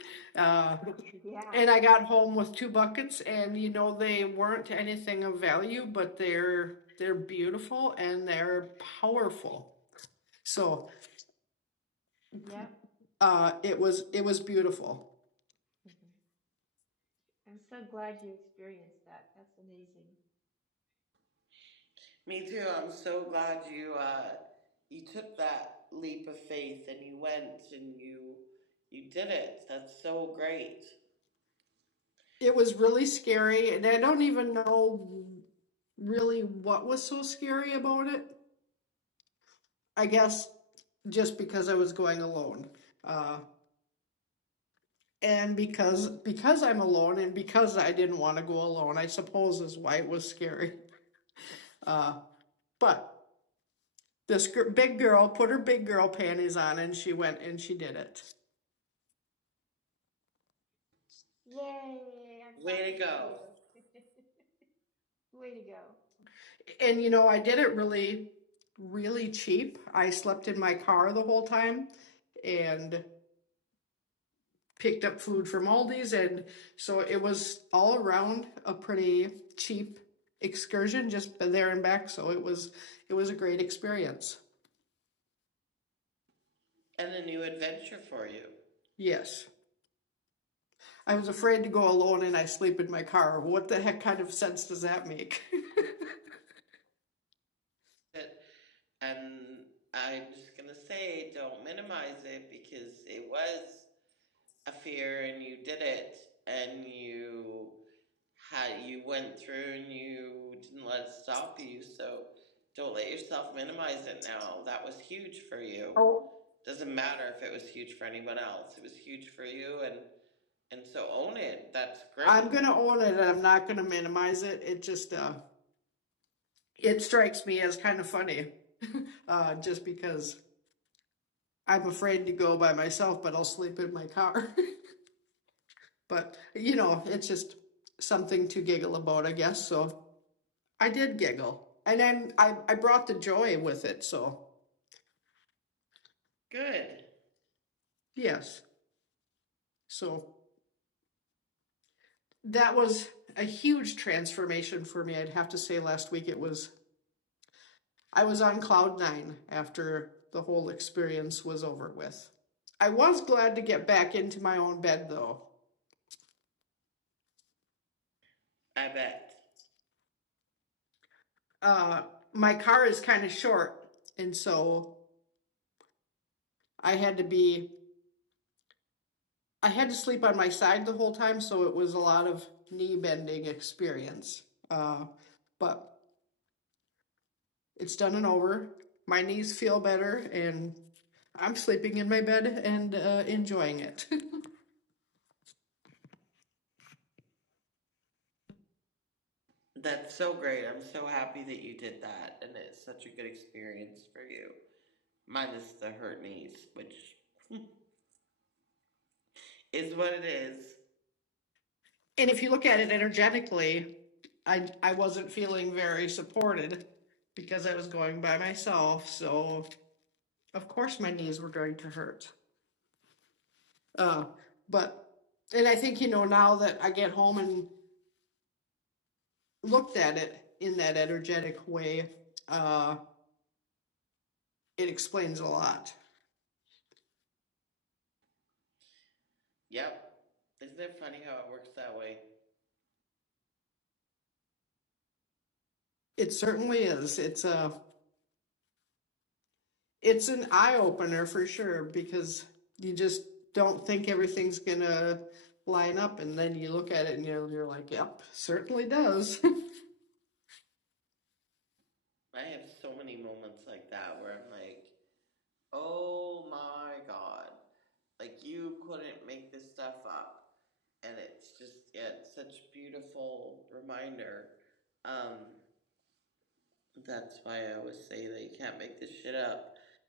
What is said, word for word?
Uh, yeah. And I got home with two buckets, and you know, they weren't anything of value, but they're they're beautiful and they're powerful. So yeah, uh, it was it was beautiful. Mm-hmm. I'm so glad you experienced that. That's amazing. Me too. I'm so glad you uh, you took that leap of faith and you went and you you did it. That's so great. It was really scary, and I don't even know really what was so scary about it. I guess just because I was going alone. Uh, and because because I'm alone and because I didn't want to go alone, I suppose is why it was scary. Uh, but this big girl put her big girl panties on and she went and she did it. Yay! I'm Way to go. Way to go. And you know, I did it really, really cheap. I slept in my car the whole time and picked up food from Aldi's, and so it was all around a pretty cheap excursion, just there and back. So it was it was a great experience. And a new adventure for you. Yes. I was afraid to go alone and I sleep in my car. What the heck kind of sense does that make? And I'm just going to say, don't minimize it, because it was a fear and you did it, and you had you went through and you didn't let it stop you. So don't let yourself minimize it now. That was huge for you. Oh. Doesn't matter if it was huge for anyone else. It was huge for you, and and so own it. That's great. I'm going to own it, and I'm not going to minimize it. It just, uh, it strikes me as kind of funny, uh, just because I'm afraid to go by myself, but I'll sleep in my car. But, you know, it's just something to giggle about, I guess. So I did giggle, and then I, I brought the joy with it, so. Good. Yes. So that was a huge transformation for me. I'd have to say last week it was, I was on cloud nine after the whole experience was over with. I was glad to get back into my own bed though. I bet. Uh, my car is kind of short, and so I had to be, I had to sleep on my side the whole time, so it was a lot of knee bending experience. Uh, but it's done and over. My knees feel better, and I'm sleeping in my bed and uh, enjoying it. That's so great. I'm so happy that you did that, and it's such a good experience for you. Minus the hurt knees, which is what it is. And if you look at it energetically, I, I wasn't feeling very supported because I was going by myself. So, of course, my knees were going to hurt. Uh, but, and I think, you know, now that I get home and looked at it in that energetic way, uh, it explains a lot. Yep. Isn't it funny how it works that way? It certainly is. It's a, it's an eye-opener for sure, because you just don't think everything's going to line up, and then you look at it and you're, you're like, yep, certainly does. I have so many moments like that where I'm like, oh my God, like you couldn't make this stuff up. And it's just, yeah, it's such a beautiful reminder. Um, that's why I always say that you can't make this shit up.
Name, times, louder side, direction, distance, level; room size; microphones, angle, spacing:
voice 1, 0.0-1.0 1.5-6.7 7.0-9.6 10.5-10.8 12.3-12.7 13.2-15.0 32.4-35.4 36.0-38.2 40.0-40.5 41.0-42.7 43.0-43.5 45.2-50.8 51.4-52.2 52.8-53.0 54.3-58.1 66.8-68.3 68.8-71.9 72.4-73.1 74.8-79.9 80.4-84.4 89.0-89.4 90.8-96.4 116.0-116.2 122.2-125.4 126.8-128.5 128.8-130.3 131.7-134.8 136.1-137.4 138.0-139.9 140.8-141.6 141.9-144.4 148.2-148.6 149.9-150.3 152.4-153.1 153.4-156.7 158.1-160.1 160.3-162.2 162.8-165.4 171.6-172.1 172.3-173.7 174.2-174.9 176.8-177.7 179.6-182.5 182.7-184.4 184.7-185.1 185.6-185.8 187.8-188.7 189.1-190.7 191.3-194.5 212.2-213.9 214.5-216.8 217.4-219.7 220.5-222.3 224.0-224.3 224.7-224.9 225.5-227.7 229.6-230.3 230.6-232.1 232.5-233.0 234.8-235.9 246.2-247.8 250.0-252.4 252.8-253.2 253.5-255.2 255.7-259.6, left 4 dB, 85° left, 0.7 m, -28 dB
voice 2, 1.1-1.6 12.4-12.7 15.8-16.2 17.5-20.2 61.5-63.5 63.9-64.3 65.3-66.0, equal, ahead, 2.0 m, -48 dB
voice 3, 21.5-24.4 24.9-28.4 28.9-30.9 62.6-63.4 87.0-88.5 98.1-98.7 99.0-99.6 99.9-103.8 104.7-107.7 108.4-112.3 112.8-116.0 116.6-120.0 120.7-122.4 146.5-147.0 168.8-169.2 199.8-204.5 205.3-207.1 207.5-207.7 209.4-210.7 239.7-240.0 240.6-242.2 262.3-264.8 265.7-267.5 268.2-270.3 271.0-274.5 275.0-275.5 277.0-279.9, right 3 dB, 80° right, 2.0 m, -39 dB
13.5 x 11.0 x 9.0 m
head